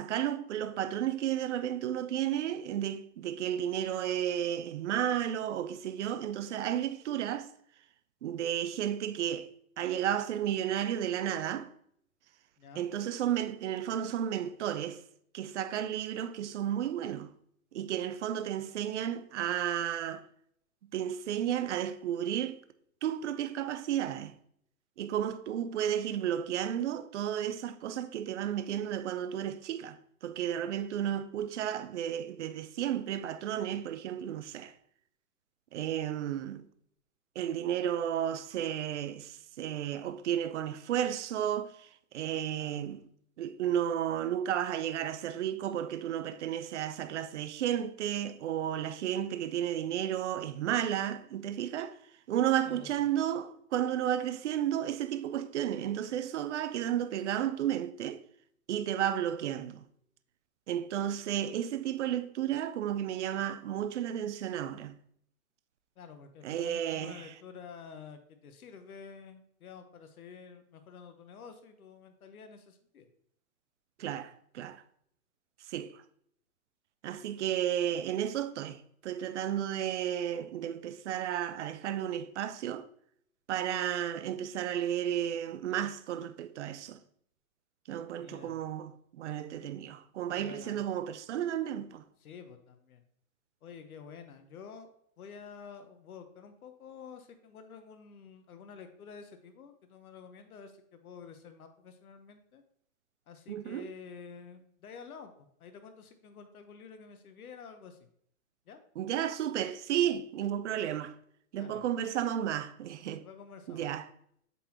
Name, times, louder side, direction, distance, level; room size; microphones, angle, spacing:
voice 1, 0.0-7.5 8.2-11.7 12.8-15.0 15.3-17.3 17.7-20.2 20.9-22.6 23.0-24.4 25.0-34.7 35.7-36.7 37.4-43.0 43.4-52.0 52.3-58.2 58.7-59.8 60.7-65.0 66.4-67.3 74.0-74.8 75.7-76.0 77.0-82.9 83.5-87.0 87.9-92.0 103.5-103.9 109.0-111.1 111.5-113.2 113.7-114.1, right 10 dB, 55° right, 0.5 m, -33 dB
voice 2, 66.0-73.1 88.2-88.6 89.6-89.7 90.3-90.8 92.2-93.0 93.6-94.9 95.2-102.6 103.3-108.0 108.7-108.8 111.6-111.8 113.1-113.9, left 6 dB, 85° left, 1.1 m, -50 dB
8.2 x 4.0 x 2.9 m
hypercardioid pair, 170°, 42 cm